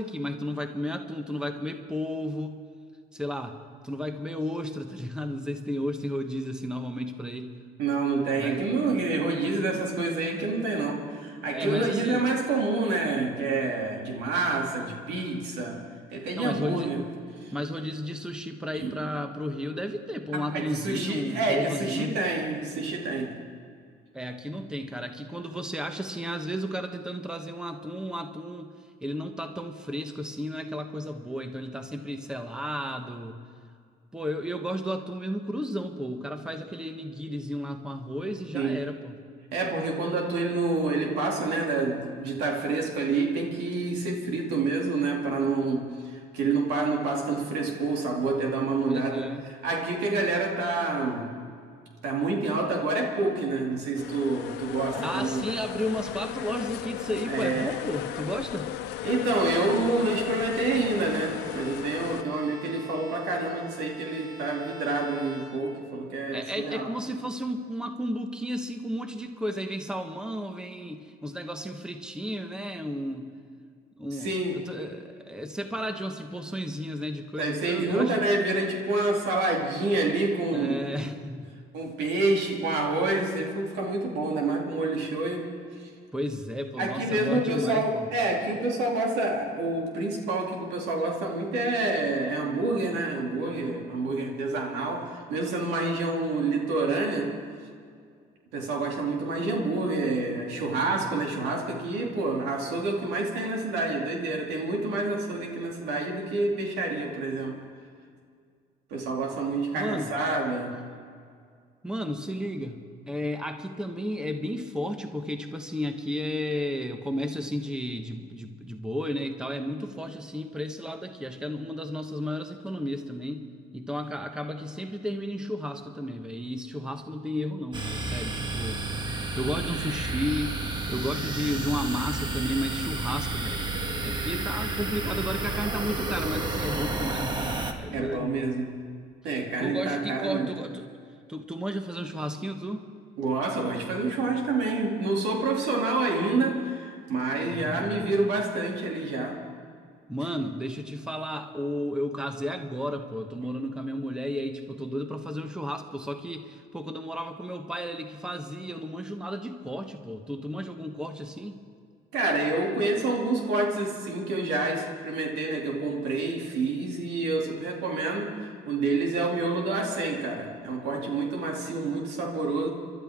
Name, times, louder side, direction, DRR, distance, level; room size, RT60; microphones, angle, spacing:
voice 1, 0.0-2.6 3.1-3.6 3.8-7.5 8.4-8.7 11.5-12.3 16.4-16.9 17.5-22.2 24.1-28.7 29.0-33.4 34.1-39.2 48.8-49.5 54.9-58.7 66.3-73.3 74.0-78.1 80.5-81.6 86.1-88.1 109.7-110.1 111.8-123.4 123.7-128.8 129.3-133.7 134.0-138.3 139.6-140.9 141.3-142.9 147.5-148.0 150.1-161.6, equal, 5° right, 5 dB, 1.1 m, -33 dB
voice 2, 7.8-15.8 16.1-17.0 17.4-17.5 18.7-19.0 20.3-23.3 38.5-38.8 39.5-51.3 52.0-55.5 57.3-57.7 59.0-66.9 74.2-74.6 77.4-80.8 81.7-85.4 85.8-85.9 86.8-97.3 98.5-107.5 108.9-110.7 137.9-138.7 139.2-140.5 143.2-149.4 162.1-172.7, right 3 dB, 85° right, 0 dB, 2.7 m, -28 dB
sound 1, 53.9-62.2, left 12 dB, 85° left, 0.6 m, -35 dB
Bowed string instrument, 59.4-66.2, left 2 dB, 70° right, 4.2 m, -46 dB
sound 2, 127.7-137.7, right 2 dB, 25° right, 1.4 m, -31 dB
30.0 x 12.0 x 3.6 m, 2.1 s
cardioid pair, 110°, 17 cm